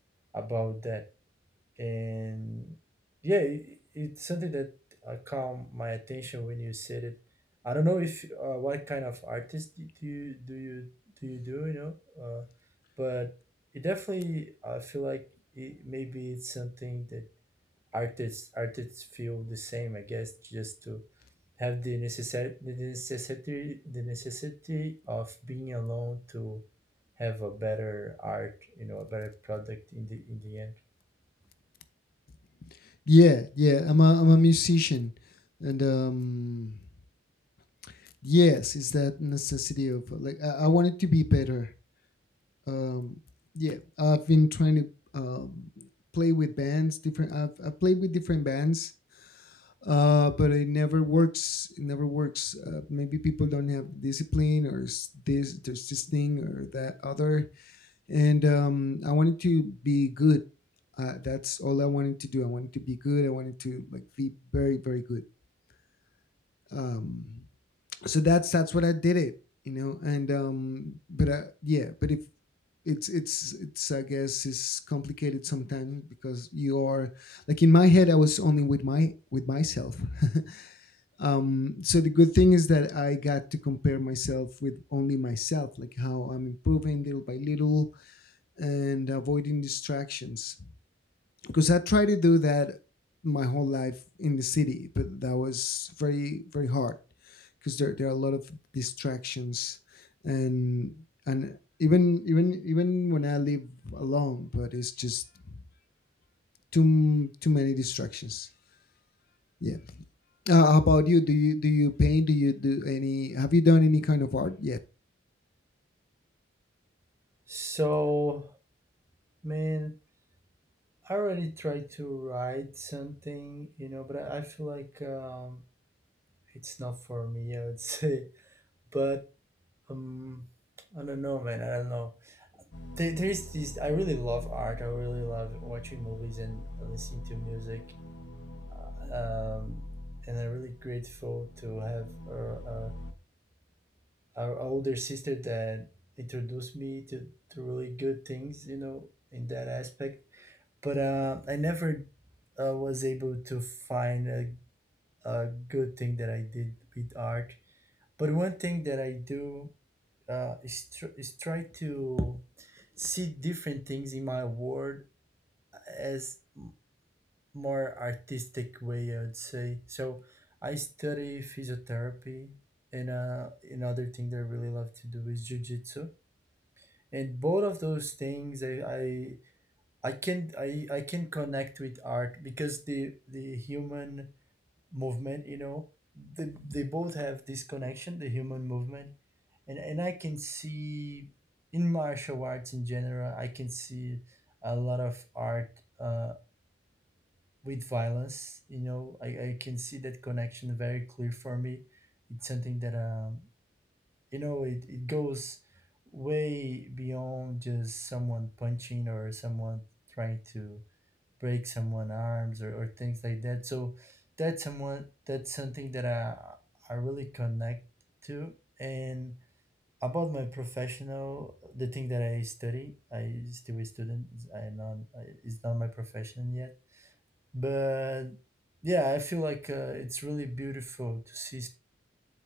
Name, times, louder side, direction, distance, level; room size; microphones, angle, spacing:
voice 1, 0.3-1.0 1.8-2.7 3.2-4.7 5.0-7.2 7.6-10.9 11.2-12.5 13.0-13.3 13.7-15.2 15.5-17.2 17.9-21.0 21.6-26.6 27.2-30.7 117.5-118.5 119.4-119.9 121.0-125.6 126.5-128.6 128.9-129.2 129.9-130.5 130.9-132.5 133.0-137.8 138.7-139.8 140.2-142.9 144.3-145.9 146.2-150.6 150.8-152.1 152.6-154.6 155.2-157.5 158.2-159.7 160.3-165.0 165.8-166.7 167.5-172.6 172.9-176.1 176.8-176.9 177.1-179.4 180.0-184.3 184.9-185.9 186.2-189.1 189.7-191.3 191.7-194.2 194.6-195.7 196.0-196.4 197.6-201.8 202.3-203.4 204.3-205.6 206.1-209.8 210.2-210.8 211.4-216.6 216.8-217.8 218.2-219.4 220.0-227.1 227.5-228.4 228.8-231.7, equal, 15° right, 0.9 m, -34 dB
voice 2, 33.1-35.1 35.6-36.7 38.2-41.7 42.7-43.1 43.5-45.9 46.1-48.9 49.8-57.5 58.1-60.4 61.0-65.2 66.7-67.4 68.0-69.3 69.7-72.2 72.9-80.7 81.2-87.9 88.6-90.5 91.4-92.8 93.2-93.9 94.2-96.9 97.6-98.4 98.7-99.8 100.2-105.2 106.7-108.5 109.6-109.8 110.5-114.8, left 3 dB, 55° left, 0.6 m, -26 dB
sound 1, 132.7-143.1, left 1 dB, 70° left, 1.1 m, -42 dB
7.7 x 6.3 x 3.4 m
head